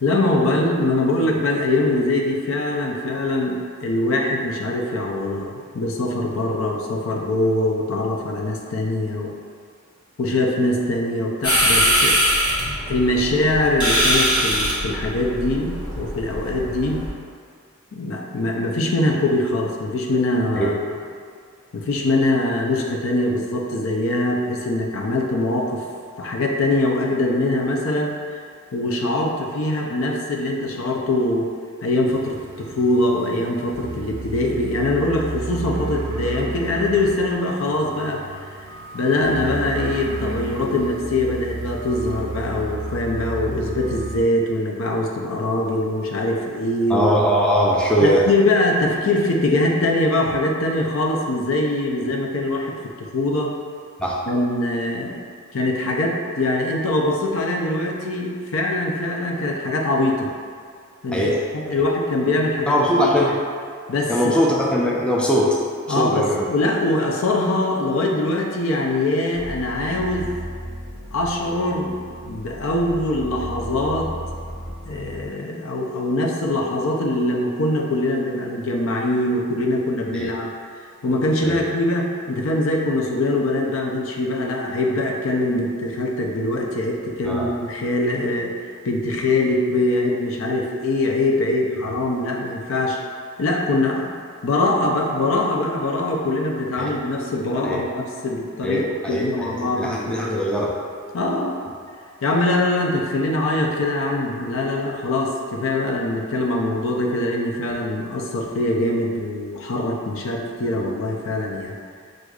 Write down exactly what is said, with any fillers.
لا، ما هو بقى ما انا بقول لك بقى الايام اللي زي دي فعلا فعلا الواحد مش عارف يعوضها بسفر بره وسفر جوه وتعرف على ناس تانية و- وشاف ناس تانية وبتاع. بس المشاعر اللي كانت في في الحاجات دي وفي الاوقات دي ما, ما ما فيش منها كوبي خالص، ما فيش منها ايوه. ما فيش منها نسخة تانية بالظبط زيها، بحيث انك عملت مواقف في حاجات تانية واجدد منها مثلا، وشعرت فيها بنفس اللي انت شعرته ايام فتره الطفوله وايام فتره الابتدائي. يعني انا بقول لك خصوصا فتره الابتدائي، يمكن الاعدادي والثانوي بقى خلاص بقى بدانا بقى ايه، التغيرات النفسيه بدات بقى تظهر بقى، وفاهم بقى، واثبات الذات، وانك بقى عاوز تبقى راجل ومش عارف ايه و... اه اه اه الشغل ده. تفكير بقى، تفكير في اتجاهات تانية بقى وحاجات تانية خالص، مش زي مش زي ما كان الواحد في الطفوله. صح. كان كانت حاجات، يعني انت لو بصيت عليها دلوقتي فعلا فعلا كانت حاجات عبيطة. حقيقة. الواحد كان بيعمل انا حاجات مبسوط عشان عبيطة كان بس. مبسوط عشان انا مبسوط مبسوط اه أص... بجد. لا، واثرها لغاية دلوقتي. يعني يا انا عاوز اشعر باول لحظات، آه، او او نفس اللحظات اللي لما كنا كلنا بنبقى متجمعين وكلنا كنا بنلعب، وما كانش بقى ايوه. فيه بقى، انت فاهم، زي كنا صبيان وبنات بقى، ما كانش فيه بقى لا عيب بقى اتكلم بنت خالتك دلوقتي، عيب اه تكلم خال آه، بنت خالك ب- مش عارف ايه، عيب عيب حرام، لا ما ينفعش. لا، كنا براءة بقى، براءة بقى، براءة، وكلنا بنتعامل حقيقة. بنفس البراءة حقيقة. وبنفس الطريقة حقيقة كلنا حقيقة مع حقيقة بعض الحياة الحياة وكده. اتغيرت. اه يا عم، لا لا لا، انت تخليني اعيط كده يا عم، لا لا لا، خلاص كفايه بقى لما نتكلم عن الموضوع ده كده، لان فعلا اثر فيا جامد وحرك مشاعر كتيره والله فعلا يعني.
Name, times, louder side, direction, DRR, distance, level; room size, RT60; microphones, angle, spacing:
voice 1, 0.0-9.3 10.2-12.2 12.9-17.0 17.9-20.8 21.7-25.8 26.2-28.2 28.7-31.5 31.8-38.2 38.9-47.1 48.0-53.5 54.3-55.2 55.5-60.3 61.0-63.1 63.9-64.4 65.9-70.3 71.1-74.1 74.8-80.5 81.0-88.5 88.8-93.0 93.4-94.1 94.4-100.2 101.1-101.6 102.2-111.8, left 2 dB, 70° left, 0 dB, 0.5 m, -23 dB
sound 1, 11.4-17.1, equal, 20° left, 1.1 m, -22 dB
sound 2, 32.1-44.2, right 3 dB, 80° right, 0.4 m, -32 dB
voice 2, 46.9-48.2 54.0-54.2 61.1-61.4 62.7-63.3 64.1-65.6 65.9-66.5 80.1-80.3 81.4-81.6 87.3-87.5 96.8-96.9 97.6-97.8 98.6-100.7, equal, 5° left, -4 dB, 0.4 m, -21 dB
sound 3, 69.3-75.3, equal, 10° right, 0.8 m, -35 dB
6.2 x 2.5 x 2.3 m, 2.1 s
head